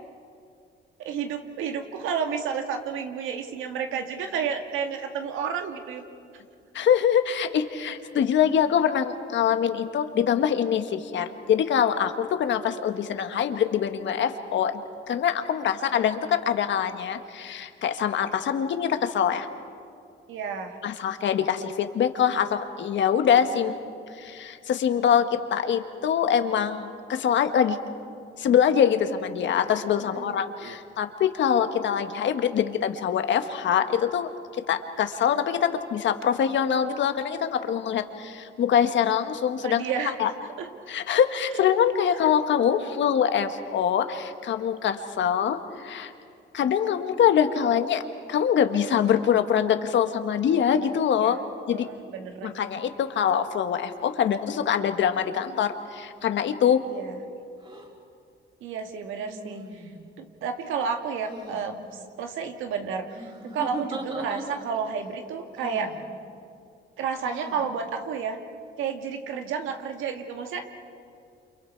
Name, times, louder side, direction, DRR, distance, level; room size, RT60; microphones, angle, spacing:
voice 1, 1.0-6.0 20.3-20.8 23.5-23.8 30.1-30.8 37.8-38.0 39.6-40.1 40.6-40.7 41.5-41.6 42.1-42.2 42.7-42.8 51.2-51.4 51.7-52.6 56.8-57.2 58.6-59.8 60.2-61.8 62.2-65.9 67.0-68.4 68.8-70.8, right 6 dB, 90° right, 5 dB, 2.0 m, -31 dB
voice 2, 6.7-14.8 15.1-19.5 20.8-23.7 24.2-27.8 28.4-34.3 34.7-39.8 40.2-40.3 40.9-46.1 46.5-48.0 48.3-51.4 51.7-51.9 52.4-56.8, left 8 dB, 70° left, 8 dB, 1.5 m, -24 dB
sound 1, 57.6-57.9 59.2-60.1 61.2-61.7 63.1-64.8 65.6-66.0 67.2-67.7, right 2 dB, 30° right, 5.6 m, -38 dB
29.0 x 28.5 x 4.6 m, 2.4 s
cardioid pair, 90°, 20 cm